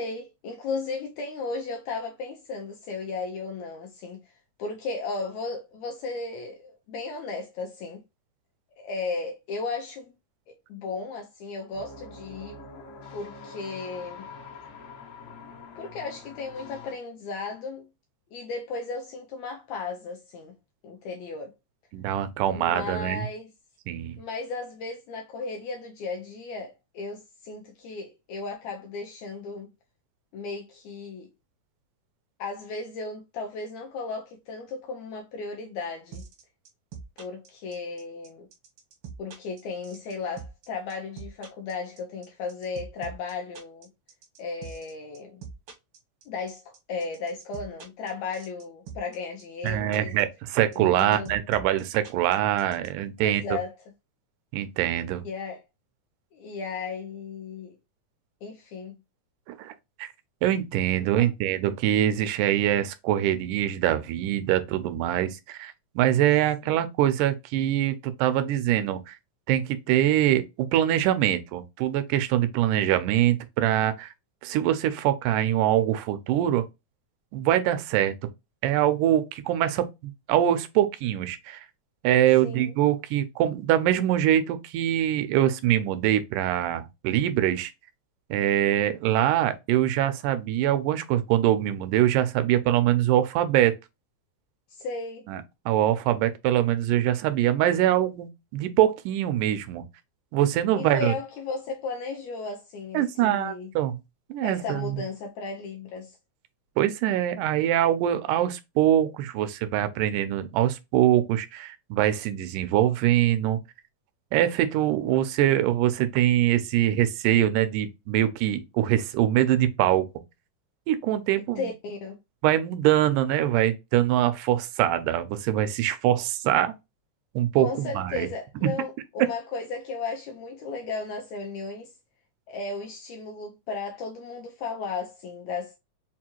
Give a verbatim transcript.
Sei. Inclusive tem hoje, eu tava pensando se eu ia ir ou não, assim, porque, ó, vou, vou ser bem honesta, assim, é, eu acho bom, assim, eu gosto de ir porque, porque eu acho que tem muito aprendizado e depois eu sinto uma paz, assim, interior. Dá uma acalmada, né? Mas, Sim. mas às vezes na correria do dia a dia, eu sinto que eu acabo deixando meio que às vezes eu talvez não coloque tanto como uma prioridade, porque porque tem, sei lá, trabalho de faculdade que eu tenho que fazer, trabalho é, da, es- é, da escola não, trabalho para ganhar dinheiro, por É, exemplo. é secular, né? Então, Trabalho secular, eu entendo, exato. entendo. E, a, e aí, enfim, Eu entendo, eu entendo que existe aí as correrias da vida, tudo mais, mas é aquela coisa que tu estava dizendo, tem que ter o planejamento, tudo é questão de planejamento para, se você focar em algo futuro, vai dar certo. É algo que começa aos pouquinhos. É, eu sim, digo que, como, da mesmo jeito que eu me mudei para Libras, é, lá eu já sabia algumas coisas. Quando eu me mudei, eu já sabia pelo menos o alfabeto, sei, né? O alfabeto, pelo menos, eu já sabia, mas é algo de pouquinho mesmo. Você não e vai. foi o que você planejou, assim, esse, Exato. essa Exato. mudança para Libras. Pois é, aí é algo aos poucos, você vai aprendendo aos poucos, vai se desenvolvendo. É feito, você, você tem esse receio, né, de meio que o, rece- o medo de palco. E com o tempo Tenho. vai mudando, né? Vai dando uma forçada. Você vai se esforçar um Com pouco mais. certeza. Não, uma coisa que eu acho muito legal nas reuniões é o estímulo para todo mundo falar, assim, das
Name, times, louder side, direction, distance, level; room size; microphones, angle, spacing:
voice 1, 0.0-4.2 4.6-8.0 8.8-10.1 10.5-12.6 13.1-14.3 15.8-17.9 18.3-20.5 20.8-21.5 22.5-23.5 24.2-29.7 30.3-31.3 32.4-36.3 37.2-38.5 39.2-43.9 44.4-45.5 46.3-50.2 50.7-51.4 53.2-53.7 55.2-55.6 56.3-57.8 58.4-59.0 61.2-61.3 66.6-66.9 82.4-82.7 94.7-95.3 100.7-103.7 104.4-106.2 121.6-122.2 127.6-131.9 132.5-135.8, left 4 dB, 80° left, 1.6 m, -35 dB
sound 1, 11.7-16.9, left 4 dB, 65° left, 1.7 m, -44 dB
voice 2, 21.9-23.3 23.9-24.2 49.6-53.4 54.5-55.2 59.5-59.7 60.0-60.1 60.4-69.1 69.5-74.1 74.4-76.6 77.3-78.1 78.6-81.6 82.0-87.7 88.3-93.7 95.3-99.8 100.3-101.1 102.9-104.0 104.3-105.0 106.8-113.6 114.3-120.1 120.9-121.7 122.4-126.7 127.4-128.3 128.6-128.7, right 12 dB, 90° right, 2.2 m, -24 dB
sound 2, 36.1-52.9, right 6 dB, 75° right, 1.3 m, -42 dB
5.3 x 2.3 x 2.9 m
omnidirectional pair, 3.6 m